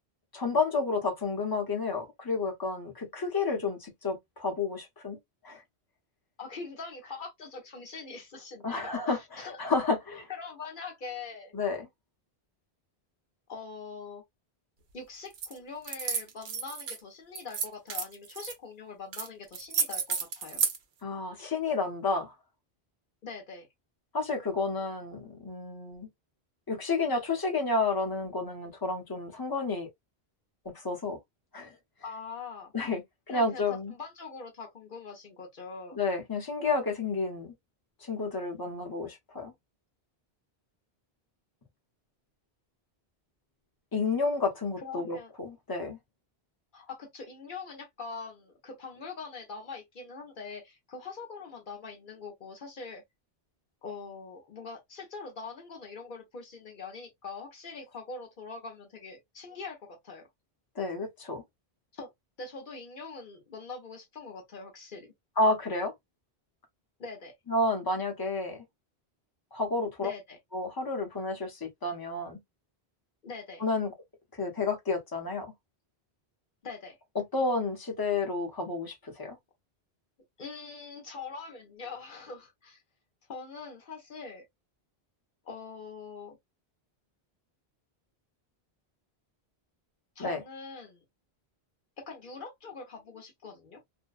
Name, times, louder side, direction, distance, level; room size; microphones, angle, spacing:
voice 1, 0.3-5.2 5.4-5.6 8.6-10.3 11.5-11.9 21.0-22.3 24.1-26.1 26.7-29.9 30.7-31.2 31.5-31.7 32.7-33.0 33.3-33.9 36.0-37.5 38.0-39.5 43.9-46.0 60.8-61.4 65.4-65.9 67.5-68.6 69.5-70.1 70.5-72.4 73.6-73.9 74.4-75.5 77.1-79.4 90.2-90.4, left 3 dB, 25° left, 0.7 m, -30 dB
voice 2, 6.4-9.6 10.3-11.6 13.5-14.2 14.9-20.6 23.2-23.7 32.0-32.7 33.3-36.0 44.8-45.3 46.7-53.0 53.8-60.3 61.9-62.1 62.4-65.1 67.0-67.3 70.0-70.4 73.2-73.7 76.6-77.0 80.4-82.8 83.3-84.4 85.4-86.4 90.2-91.0 92.0-93.8, left 4 dB, 55° left, 0.8 m, -43 dB
sound 1, 15.3-15.5 15.8-17.0 17.4-18.5 19.1-19.3 19.5-20.8, right 6 dB, 80° right, 0.9 m, -31 dB
2.6 x 2.1 x 2.3 m
omnidirectional pair, 1.1 m